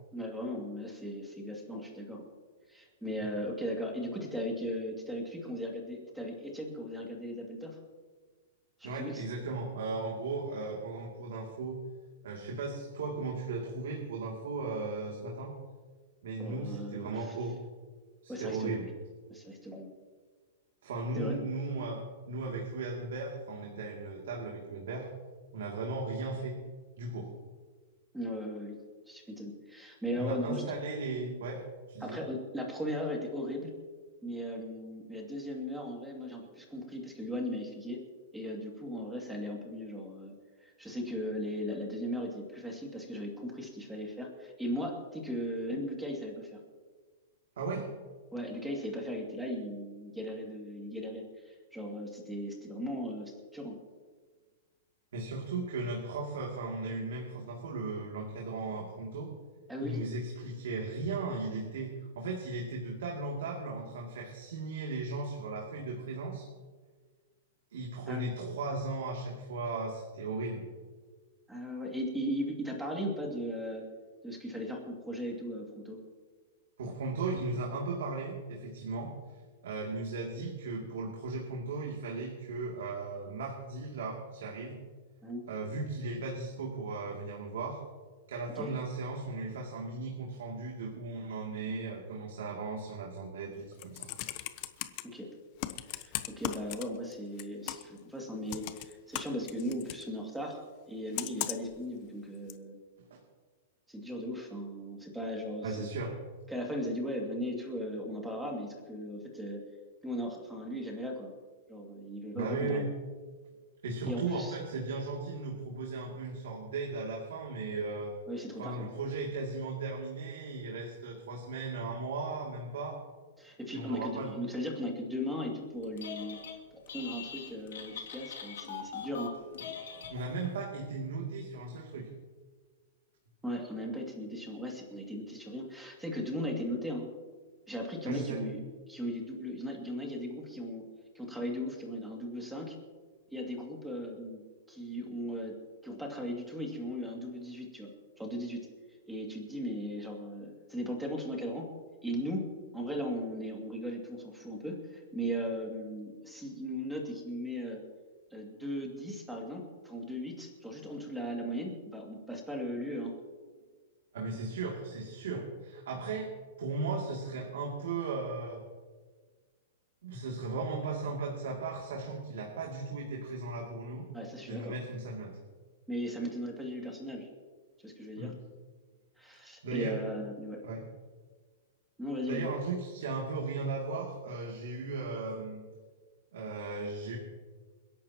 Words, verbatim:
Ouais, vraiment, mais là, c'est c'est glaçant, je suis d'accord. Mais euh, ok, d'accord. Et du coup, t'étais avec, euh, t'étais avec lui quand vous avez regardé, t'étais avec Étienne quand vous avez regardé les appels d'offres sur Ouais, Phoenix? exactement. Euh, en gros, euh, pendant le cours d'info, euh, je sais pas si- toi comment tu l'as trouvé le cours d'info euh, ce matin, mais nous c'était Euh, vraiment oh, Ouais, c'était ça reste horrible. horrible. Ouais, ça reste horrible. Enfin C'est nous, vrai? nous, euh, nous avec Louis Albert, enfin on était à une table avec Louis Albert, on n'a vraiment rien fait du cours. Ouais, ouais, ouais, je m'étonne. Mais euh, On ouais, a non, moi, je installé les, ouais, tu après, disais? euh, la première heure était horrible, mais, euh, mais la deuxième heure, en vrai, moi, j'ai un peu plus compris parce que Johan, il m'a expliqué. Et euh, du coup, en vrai, ça allait un peu mieux. Genre, euh, je sais que les, la, la deuxième heure était plus facile parce que j'avais compris ce qu'il fallait faire. Et moi, tu sais que même Lucas, il savait pas faire. Ah ouais? Ouais, Lucas, il savait pas faire. Il était là, il galérait de, il galérait. Genre, euh, c'était, c'était vraiment, euh, c'était dur, hein. Mais surtout que notre prof, enfin on a eu le même prof d'info, le, l'encadrant Pronto, Ah il nous oui, expliquait rien. Il était, en fait, il était de table en table en train de faire signer les gens sur la feuille de présence. Il prenait ah, trois ans à chaque fois, c'était horrible. ah ouais. Et, et il, il t'a parlé ou pas de, euh, de ce qu'il fallait faire pour le projet et tout, euh, Pronto? Pour Pronto, il nous a un peu parlé, effectivement. Euh, il nous a dit que pour le projet Pronto, il fallait que euh, mardi, là, qui arrive, Hein. euh, vu qu'il n'est pas dispo pour euh, venir nous voir, qu'à la Ok. fin de la séance, on lui fasse un mini compte rendu de où on en est, euh, comment ça avance, si on a besoin d'aide, des trucs comme ça. Ok. Ok, bah ouais, en vrai, c'est c'est ce qu'il faut qu'on fasse, hein, mais c'est chiant parce que nous, en plus, on est en retard et lui, il est pas disponible, donc euh, c'est dur de ouf. Hein. C'est pas genre. Ah, c'est c'est- sûr. Qu'à la fin, il nous a dit, ouais, venez et tout, euh, on en parlera, mais sauf que, en fait, euh, nous, on est en... Enfin, lui, il est jamais là, quoi. Genre, il veut pas Bah qu'on en oui, parle. oui. Et Et en surtout, en fait, plus, c'est bien gentil de nous proposer un peu une sorte d'aide à la fin, mais euh, oui, c'est trop tard, enfin, le quoi. projet est quasiment terminé, il reste trois semaines, un mois, même pas, Et et puis, on on a que n'aura pas deux... le... Donc, ça veut dire qu'on a que deux mains et tout pour lui. Pour prendre un truc euh, efficace, quoi. C'est c'est dur, hein. On n'a même pas été noté sur un seul truc. Ouais, on n'a même pas été noté sur. Ouais, c'est qu'on a été noté sur rien. C'est que tout le monde a été noté, hein. J'ai appris qu'il Ouais, y en a je qui ont sais. eu, qui ont eu des doubles. Il y en a, il y en a, il y a des groupes qui ont, qui ont travaillé de ouf, qui ont eu un double cinq. Il y a des groupes euh, qui ont, euh, qui ont pas travaillé du tout et qui ont eu un double dix-huit, tu vois. Genre deux dix-huit. Et tu te dis, mais genre, euh, ça dépend tellement de ton encadrant. Et nous, en vrai, là, on, est, on rigole et tout, on s'en fout un peu. Mais euh, s'il nous note et qu'il nous met euh, euh, deux dix, par exemple, enfin, ou deux huit, genre juste en dessous de la, la moyenne, bah, on passe pas le lieu, hein. Ah, mais c'est sûr, c'est sûr. Après, pour moi, ce serait un peu... euh, ce serait vraiment pas sympa de sa part, sachant qu'il n'a pas du tout été présent là pour nous, Ouais, ça, je suis de nous mettre d'accord. une sale note. Mais ça m'étonnerait pas du personnage. Tu vois ce que je veux dire? Hmm. Et D'ailleurs, euh, mais ouais. ouais. Non, vas-y, D'ailleurs, un vas-y. truc qui a un peu rien à voir, euh, j'ai eu... euh, euh, j'ai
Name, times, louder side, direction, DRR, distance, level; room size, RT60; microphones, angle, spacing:
voice 1, 0.1-2.3 2.7-7.8 8.8-9.2 16.4-17.4 18.3-18.9 19.3-19.9 21.1-21.4 28.1-28.8 29.1-30.7 32.0-33.7 34.2-38.0 38.3-40.4 40.6-46.6 48.3-53.8 59.7-60.0 68.1-68.3 71.5-73.8 74.2-76.0 85.2-85.5 88.5-88.7 95.0-95.3 95.9-100.6 100.9-102.8 103.9-105.9 106.5-109.7 110.0-111.3 111.7-112.8 114.0-114.6 118.3-118.9 123.4-126.6 126.9-129.3 133.4-137.1 137.7-140.9 141.1-142.8 143.3-145.6 145.8-148.7 149.1-151.7 152.0-152.5 152.7-157.8 158.3-163.1 174.1-174.7 175.9-177.3 177.8-178.4 179.2-180.6 182.0-182.5, equal, 5° right, -1 dB, 2.4 m, -37 dB
voice 2, 8.8-11.8 12.2-15.5 16.2-17.6 18.2-18.9 20.8-25.1 25.5-26.6 27.0-27.3 30.2-31.6 31.9-32.3 47.6-47.9 55.1-59.3 59.8-66.5 67.7-70.6 76.8-79.1 79.6-84.8 85.5-87.8 88.3-94.1 99.4-99.5 103.0-103.1 105.6-106.1 112.3-112.9 113.8-118.1 118.6-123.0 123.7-124.3 130.1-132.1 138.0-138.4 164.1-166.3 166.6-168.6 170.0-174.1 174.5-175.4 178.2-178.3 179.6-180.0 180.6-180.9 182.3-185.6 186.3-187.2, right 3 dB, 75° right, -1 dB, 2.6 m, -36 dB
Computer keyboard, 93.6-95.0 95.6-97.1 97.4-98.0 98.5-100.0 101.2-101.8 102.5-102.6, left 15 dB, 35° left, 0.7 m, -37 dB
Telephone, 125.8-126.6 126.9-130.6, left 7 dB, 80° left, 2.5 m, -42 dB
29.0 x 11.0 x 3.0 m, 1.5 s
supercardioid pair, 170°, 0 cm